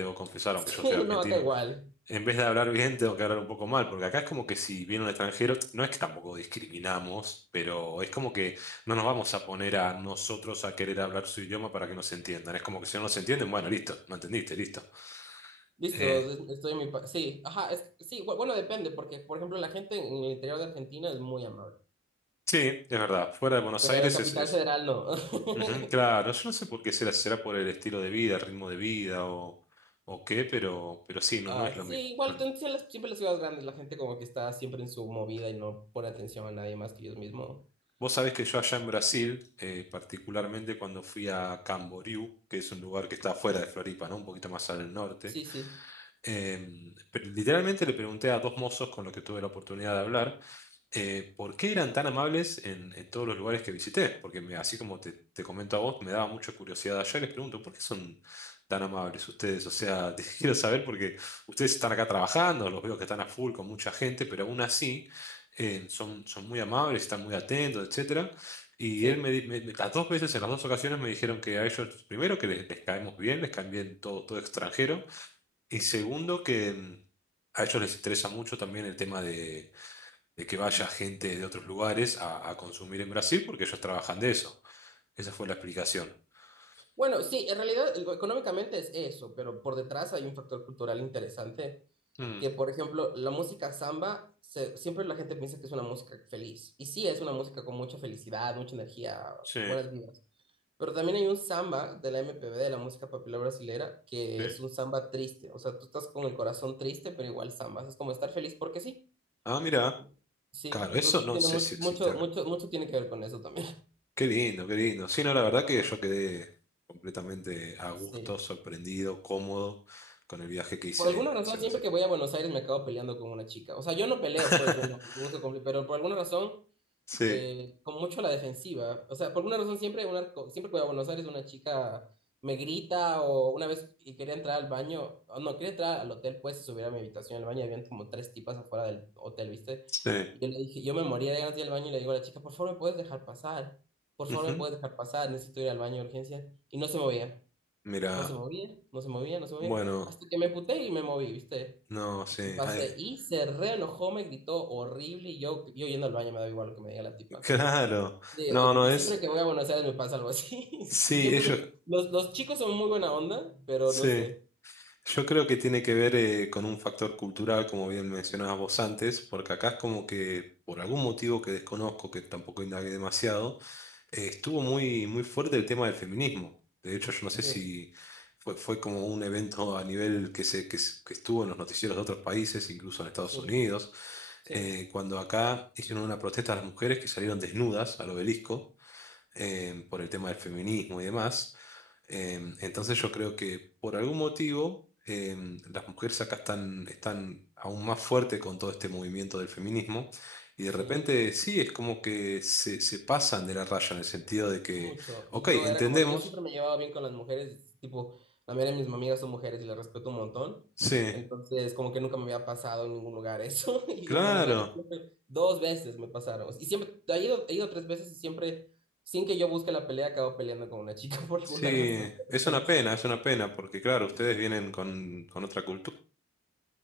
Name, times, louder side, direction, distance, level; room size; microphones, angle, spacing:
voice 1, 0.0-1.4 2.1-15.6 15.9-16.2 22.5-24.6 25.6-29.5 30.1-32.0 38.0-46.9 47.2-75.3 75.7-77.0 77.5-80.1 80.4-86.1 86.4-86.7 92.2-92.4 99.4-99.8 104.4-104.5 109.5-109.9 110.7-112.1 114.2-116.5 117.0-121.2 124.4-124.7 125.0-125.4 127.1-127.4 139.9-140.3 144.5-144.6 147.9-148.3 149.6-150.1 151.9-152.9 157.4-159.1 160.9-161.6 163.9-164.2 164.8-176.5 176.8-194.8 195.1-206.3 210.8-211.2 214.1-214.7 221.5-225.9, left 2 dB, 15° left, 0.7 m, -32 dB
voice 2, 0.7-1.9 15.8-21.7 23.8-25.9 31.5-37.6 45.3-45.8 69.0-69.2 87.0-91.8 92.4-94.3 94.5-100.1 100.8-109.0 110.5-113.8 118.1-118.3 121.0-126.6 127.2-132.0 132.4-139.8 140.4-143.7 144.2-147.4 148.2-149.7 150.3-151.7 152.5-157.4 158.4-161.5 161.9-164.3 177.4-177.6 183.3-183.5 184.4-184.7 200.8-200.9 204.8-207.6 207.8-208.2 208.5-210.6 211.1-214.6 214.9-215.0 215.3-218.6 219.1-222.1 222.5-222.6, right 2 dB, 25° right, 0.9 m, -34 dB
12.0 x 11.5 x 3.0 m
head